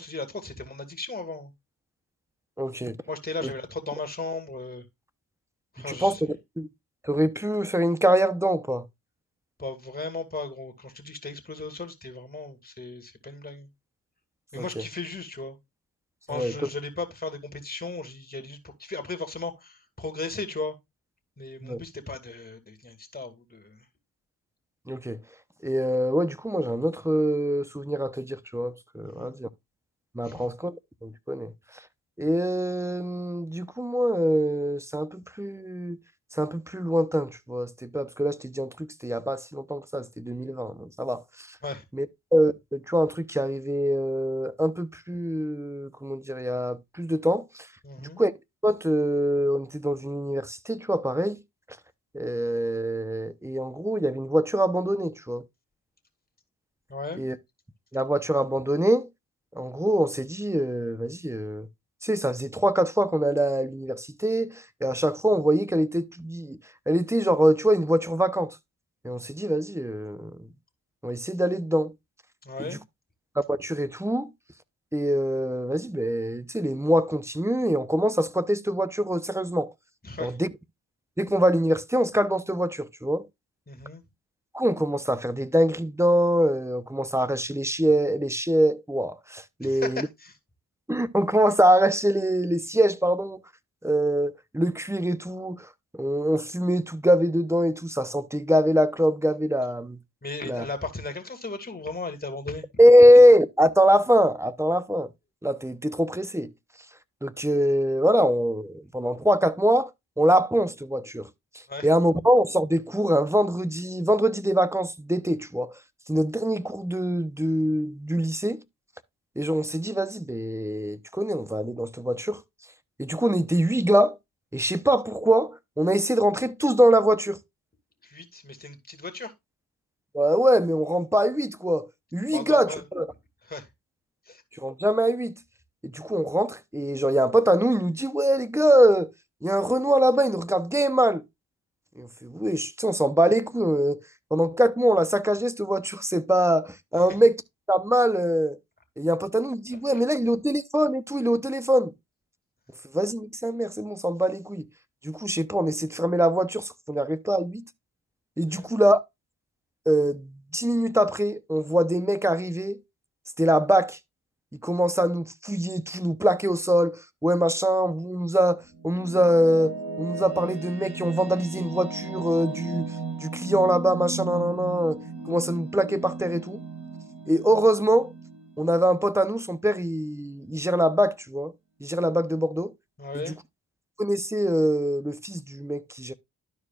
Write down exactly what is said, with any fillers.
te dis, la trotte, c'était mon addiction avant. Ok. Moi, j'étais là, Et j'avais la trotte dans ma chambre. euh, Enfin, tu je penses que sais t'aurais pu t'aurais pu faire une carrière dedans ou pas? pas, vraiment pas, gros. Quand je te dis que j'étais explosé au sol, c'était vraiment. C'est c'est pas une blague. Mais moi, je Ok. kiffais juste, tu vois. Enfin, Ouais, je toi- j'allais pas pour faire des compétitions, j'y allais juste pour kiffer. Après, forcément, progresser, tu vois. Mais mon ouais, but, c'était pas de, de devenir une star ou de. ok. Et euh, ouais, du coup, moi j'ai un autre euh, souvenir à te dire, tu vois, parce que Mhm. vas-y, on apprend ce qu'on donc tu connais. Et euh, du coup, moi, euh, c'est un peu plus, c'est un peu plus lointain, tu vois. C'était pas, parce que là, je t'ai dit un truc, c'était il y a pas si longtemps que ça, c'était deux mille vingt, donc ça va. Ouais. Mais euh, tu vois, un truc qui est arrivé euh, un peu plus, euh, comment dire, il y a plus de temps. Du Mhm. coup, avec mes potes, euh, on était dans une université, tu vois, pareil. Euh, et en gros, il y avait une voiture abandonnée, tu vois. Ouais. Et la voiture abandonnée, en gros, on s'est dit, euh, vas-y, euh, tu sais, ça faisait trois quatre fois qu'on allait à l'université, et à chaque fois, on voyait qu'elle était, tout- elle était genre, euh, tu vois, une voiture vacante. Et on s'est dit, vas-y, euh, on va essayer d'aller dedans. Et du Ouais. coup, la voiture et tout, et euh, vas-y, ben, tu sais, les mois continuent, et on commence à squatter cette voiture euh, sérieusement. Genre, Ouais. dès, dès qu'on va à l'université, on se cale dans cette voiture, tu vois. Mhm. Coup, on commence à faire des dingueries dedans, euh, on commence à arracher les chiens, les chiens, ouah, les, les- on commence à arracher les, les sièges, pardon, euh, le cuir et tout, on, on fumait tout gavé dedans et tout, ça sentait gaver la clope, gaver la, Mais la... elle appartenait à quelqu'un, cette voiture, ou vraiment elle était abandonnée? Hé, attends la fin, attends la fin, là, t'es, t'es trop pressé. Donc euh, voilà, on- pendant trois quatre mois, on la ponce, cette voiture. Et à Ouais. un moment, on sort des cours un vendredi, vendredi des vacances d'été, tu vois. C'était notre dernier cours de, de- du lycée. Et genre, on s'est dit, vas-y, ben, tu connais, on va aller dans cette voiture. Et du coup, on était huit gars. Et je sais pas pourquoi, on a essayé de rentrer tous dans la voiture. Huit, mais c'était une petite voiture. Ouais, ouais, mais on rentre pas à huit, quoi. Huit Bon, non, gars, tu ouais. vois. Ouais. Tu rentres jamais à huit. Et du coup, on rentre. Et genre, il y a un pote à nous, il nous dit, ouais, les gars, euh, il y a un Renoir là-bas, il nous regarde gay et mal. Et on fait, oui, tu sais, on s'en bat les couilles. euh. Pendant quatre mois, on l'a saccagé, cette voiture. C'est pas un mec qui a mal. euh. Et il y a un pote à nous, il dit, ouais, mais là, il est au téléphone et tout, il est au téléphone. On fait, vas-y, nique sa mère, c'est bon, on s'en bat les couilles. Du coup, je sais pas, on essaie de fermer la voiture, sauf qu'on n'arrive pas à huit. Et du coup, là, euh, dix minutes après, on voit des mecs arriver. C'était la B A C. Ils commencent à nous fouiller, tout, nous plaquer au sol. Ouais, machin, on nous a, on nous a, euh, on nous a parlé de mecs qui ont vandalisé une voiture euh, du, du client là-bas, machin, nanana. Ils commencent à nous plaquer par terre et tout. Et heureusement, on avait un pote à nous, son père, il, il gère la B A C, tu vois. Il gère la B A C de Bordeaux. Et du Ouais. coup, on connaissait euh, le fils du mec qui gère.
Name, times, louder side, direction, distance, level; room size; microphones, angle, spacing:
voice 1, 0.0-1.5 3.1-4.9 5.7-6.3 9.6-13.7 14.5-15.6 16.3-20.8 21.4-23.9 29.0-29.4 30.2-30.5 41.6-41.8 47.8-48.2 56.9-57.2 72.4-72.8 80.0-80.4 83.7-84.0 89.6-90.4 100.2-102.7 111.7-111.9 128.0-129.3 132.3-132.9 133.4-133.7 134.3-134.4 146.9-147.0 158.5-158.7 183.0-183.4, left 3 dB, 20° left, 2.2 m, -36 dB
voice 2, 2.6-3.0 3.4-3.5 5.9-6.1 6.6-6.7 7.0-8.9 14.6-14.7 16.3-16.5 21.6-21.8 24.9-25.2 25.6-29.5 30.1-31.5 32.2-36.0 36.3-41.5 41.9-42.1 42.3-47.7 48.0-48.3 48.6-51.4 52.1-55.4 57.2-57.4 57.9-59.1 59.5-61.7 62.0-66.6 66.9-68.6 69.0-70.5 71.0-71.9 72.6-72.7 73.4-74.3 74.9-79.7 80.2-80.5 81.2-83.3 84.5-90.1 90.9-93.4 93.8-95.7 95.9-100.0 100.5-100.6 102.8-105.1 105.4-106.5 107.2-109.9 110.2-111.3 111.8-115.7 116.1-118.6 119.4-122.4 123.0-124.2 124.5-127.4 130.1-133.1 134.6-135.3 135.8-139.1 139.4-141.2 142.0-144.0 144.3-147.4 147.7-148.6 149.0-151.9 152.9-154.7 155.0-157.6 158.4-159.0 159.9-162.8 163.4-164.0 164.6-172.9 173.2-175.0 175.3-176.6 177.3-178.1 178.6-181.5 181.8-182.7 184.0-186.1, equal, 5° right, 0.8 m, -23 dB
sound 1, 168.4-179.7, right 4 dB, 65° right, 4.3 m, -36 dB
12.5 x 4.7 x 2.4 m
cardioid pair, 55°, 40 cm